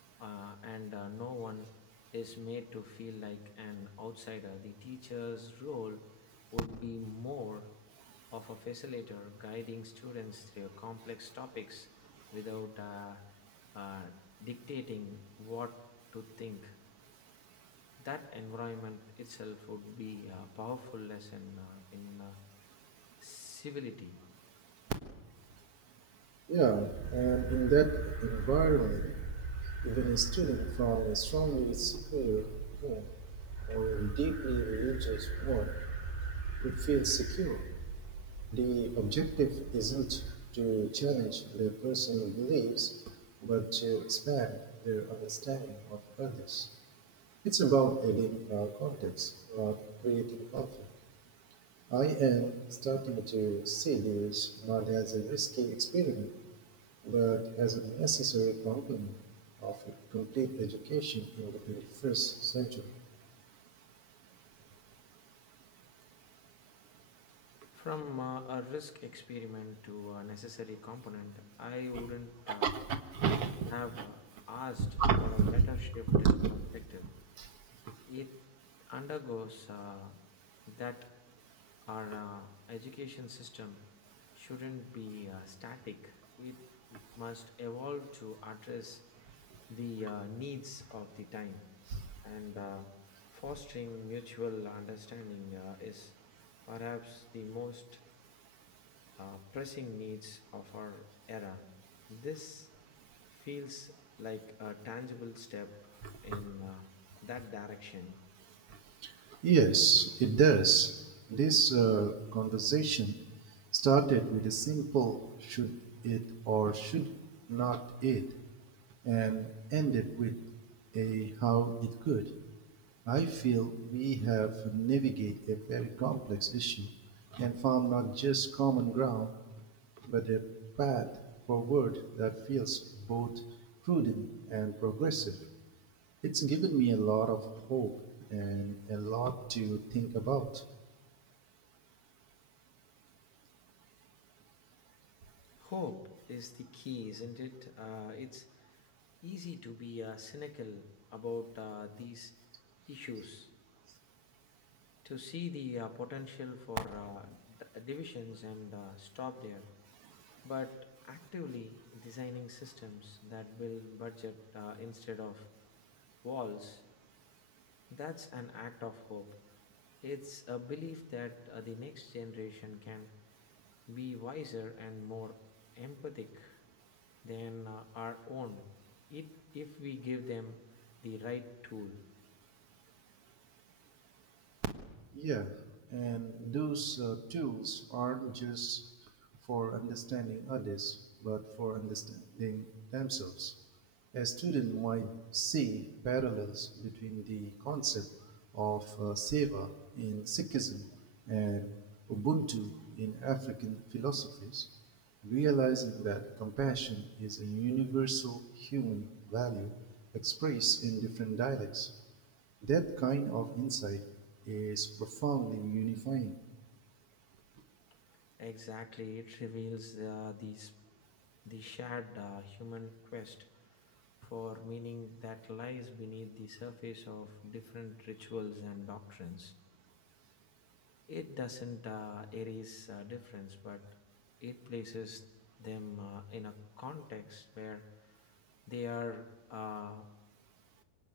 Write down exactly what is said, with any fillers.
uh, and uh, no one is made to feel like an outsider. The teacher's role would be more of a facilitator, guiding students through complex topics without uh, uh, dictating what to think. That environment itself would be a powerful lesson uh, in uh, civility. Yeah, and in that environment, even a student from a strongly secular home or a deeply religious one would feel secure. The objective isn't to challenge their personal beliefs, but to expand their understanding of others. It's about adding uh, context, not creating conflict. I am starting to see this not as a risky experiment, but as a necessary component of a complete education in the twenty-first century. From uh, a risk experiment to a necessary component, I wouldn't uh, have uh, asked for a better shift in perspective. It undergoes uh, that our uh, education system shouldn't be uh, static. It must evolve to address the uh, needs of the time. And uh, fostering mutual understanding uh, is perhaps the most uh, pressing needs of our era. This feels like a tangible step in uh, that direction. Yes, it does. This uh, conversation started with a simple should it or should not it and ended with a how it could. I feel we have navigated a very complex issue and found not just common ground but a path forward that feels both prudent and progressive. It's given me a lot of hope and a lot to think about. Hope is the key, isn't it? Uh, it's easy to be uh, cynical about uh, these issues, to see the uh, potential for uh, d- divisions and uh, stop there. But actively designing systems that build budget uh, instead of walls, that's an act of hope. It's a belief that uh, the next generation can be wiser and more empathic than uh, our own it, if we give them the right tool. Yeah, and those uh, tools aren't just for understanding others, but for understanding themselves. A student might see parallels between the concept of uh, seva in Sikhism and Ubuntu in African philosophies, realizing that compassion is a universal human value expressed in different dialects. That kind of insight is profoundly unifying. Exactly, it reveals uh, these, the shared uh, human quest for meaning that lies beneath the surface of different rituals and doctrines. It doesn't uh, erase uh, difference, but it places them uh, in a context where they are uh,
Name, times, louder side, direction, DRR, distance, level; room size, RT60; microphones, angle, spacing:
voice 1, 0.2-1.7 2.1-6.0 6.5-7.7 8.3-11.9 12.3-13.2 13.7-14.1 14.4-15.8 16.1-16.8 18.0-22.4 23.2-24.2 67.7-72.7 73.7-74.9 75.2-77.1 78.1-78.3 78.9-80.2 80.7-81.1 81.9-83.8 84.4-86.6 86.9-89.0 89.7-91.7 92.2-92.9 93.3-96.1 96.6-98.0 99.2-101.7 102.1-102.7 103.3-106.9 107.2-108.2 145.6-146.0 146.3-148.7 149.2-150.8 151.1-152.3 152.9-153.5 155.0-159.7 160.4-160.8 161.0-165.5 166.2-166.8 167.9-169.3 170.0-173.1 173.9-175.4 175.7-176.6 177.2-178.7 179.1-180.6 181.0-182.0 218.4-220.7 221.5-223.4 224.3-229.5 231.1-233.8 234.4-235.2 235.6-237.9 238.7-240.1, left 6 dB, 50° left, 6 dB, 1.9 m, -43 dB
voice 2, 26.5-29.2 29.8-32.5 32.8-33.1 33.7-35.7 36.6-37.6 38.5-40.2 40.5-43.0 43.4-46.7 47.4-49.8 50.0-50.9 51.9-52.6 52.8-56.3 57.0-59.1 59.6-59.8 60.1-62.8 72.6-74.0 75.0-75.6 76.1-76.5 77.4-77.5 91.9-92.0 106.3-106.4 109.0-109.1 109.4-110.9 111.3-113.1 113.7-115.7 116.0-117.1 117.5-118.2 119.0-120.3 120.9-122.2 123.1-126.9 127.3-129.3 130.0-130.4 130.8-131.1 131.5-132.8 133.1-133.3 133.9-135.3 136.2-137.4 137.7-137.9 138.3-140.5 185.1-185.5 185.9-188.8 189.5-191.0 191.2-192.7 192.9-193.5 194.1-198.0 198.5-199.7 199.9-200.8 201.3-201.7 202.1-204.7 205.2-209.0 209.3-209.7 210.2-211.9 212.6-214.0 214.5-216.3, right 6 dB, 50° right, 7 dB, 2.1 m, -32 dB
sound 1, 26.6-40.3, right 3 dB, 75° right, 7.4 m, -39 dB
25.0 x 25.0 x 9.3 m, 1.2 s
omnidirectional pair, 4.2 m